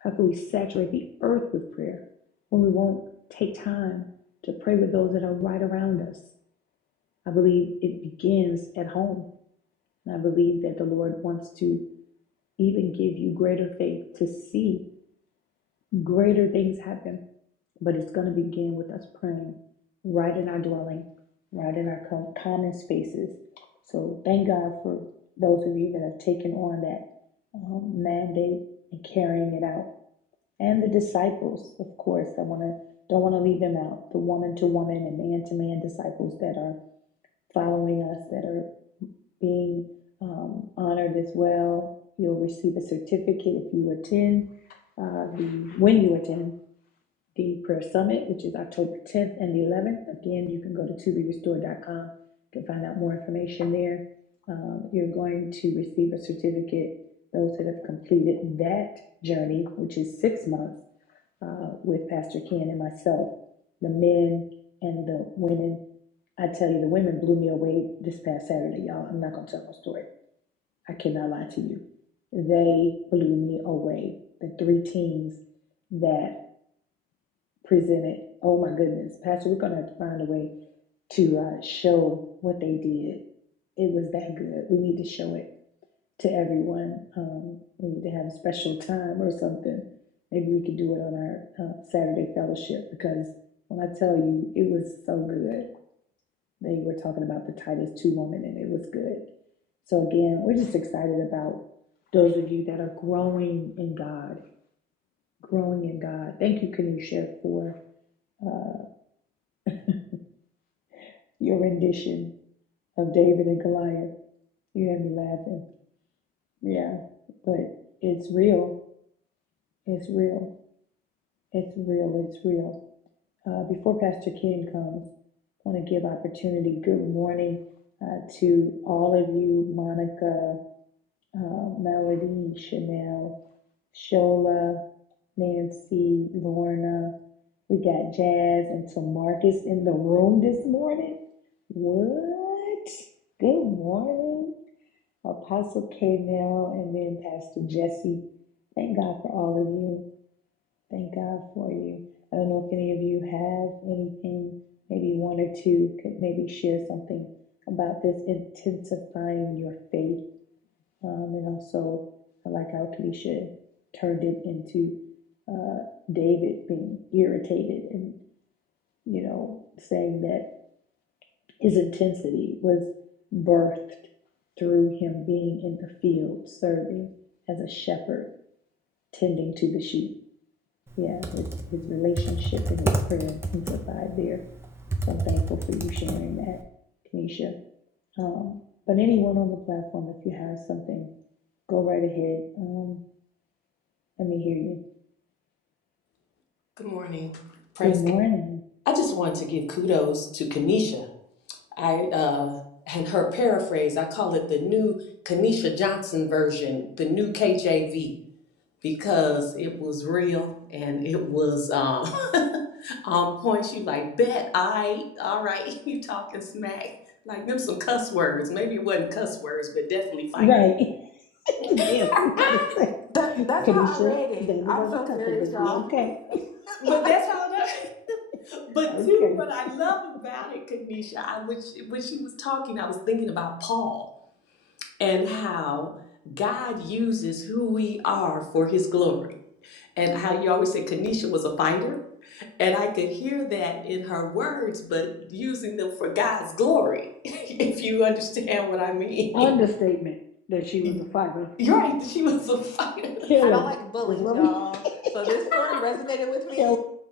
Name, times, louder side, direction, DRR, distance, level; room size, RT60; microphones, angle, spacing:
voice 1, 0.0-2.0 2.5-3.0 3.3-4.0 4.4-6.2 7.3-9.2 10.1-11.8 12.6-14.8 15.9-17.2 17.8-19.5 20.0-21.0 21.5-23.3 23.9-25.0 25.4-27.0 27.5-28.6 29.0-29.8 30.6-31.7 32.0-32.7 33.1-36.7 37.5-38.6 39.4-39.8 40.2-41.9 42.2-44.4 45.0-46.5 47.4-52.1 52.5-54.0 54.5-56.9 57.3-58.9 59.2-60.7 61.4-63.3 63.8-64.4 64.8-65.8 66.4-70.0 70.9-71.8 72.3-74.1 74.4-75.3 75.9-76.3 77.6-80.5 81.1-83.2 83.8-85.4 86.2-89.8 90.3-93.3 93.7-95.7 96.6-99.2 99.9-101.6 102.1-104.4 105.5-107.7 108.4-108.9 109.7-110.0 110.9-111.1 111.4-112.3 113.0-114.1 114.7-115.6 116.6-117.0 117.4-117.7 118.0-118.7 119.9-120.5 121.5-122.7 123.4-125.0 125.7-127.6 128.0-130.6 131.3-133.3 133.9-134.8 135.4-137.1 137.7-141.2 141.7-143.0 143.4-144.5 145.2-148.2 148.8-150.0 150.9-152.0 152.3-154.5 154.9-157.3 157.7-160.2 161.0-162.0 162.4-163.5 163.9-164.9 165.5-168.1 169.1-170.4 171.6-172.8 173.3-173.8 174.6-177.1 177.5-178.3 179.1-180.1 181.0-184.4 185.1-186.6 187.1-187.5 188.2-188.6 188.9-191.1 191.7-193.0 194.2-194.8 197.8-198.6 220.4-221.1 221.5-222.9 223.4-226.5 228.9-229.4 231.0-231.1 249.3-250.2 250.5-251.5 253.2-253.7 254.0-255.1 256.6-256.8, left 8 dB, 55° left, 5 dB, 0.4 m, -26 dB
Computer keyboard, 181.0-186.6, right 2 dB, 15° right, 0.5 m, -29 dB
voice 2, 196.8-197.4 197.8-198.0 198.9-201.1 201.8-202.6 202.9-205.0 205.2-208.1 208.8-216.9 217.3-220.5 221.8-222.7 225.7-225.8 226.8-228.2 228.5-234.1 235.0-235.9 236.2-239.3 239.6-249.5 250.8-251.0 251.6-253.3 255.7-255.8, left 5 dB, 85° left, 4 dB, 0.8 m, -25 dB
voice 3, 223.1-225.8 226.7-227.0 253.4-254.8 255.1-256.8, left 4 dB, 25° left, 5 dB, 0.7 m, -28 dB
5.4 x 2.4 x 4.0 m, 0.71 s
cardioid pair, 110°, 17 cm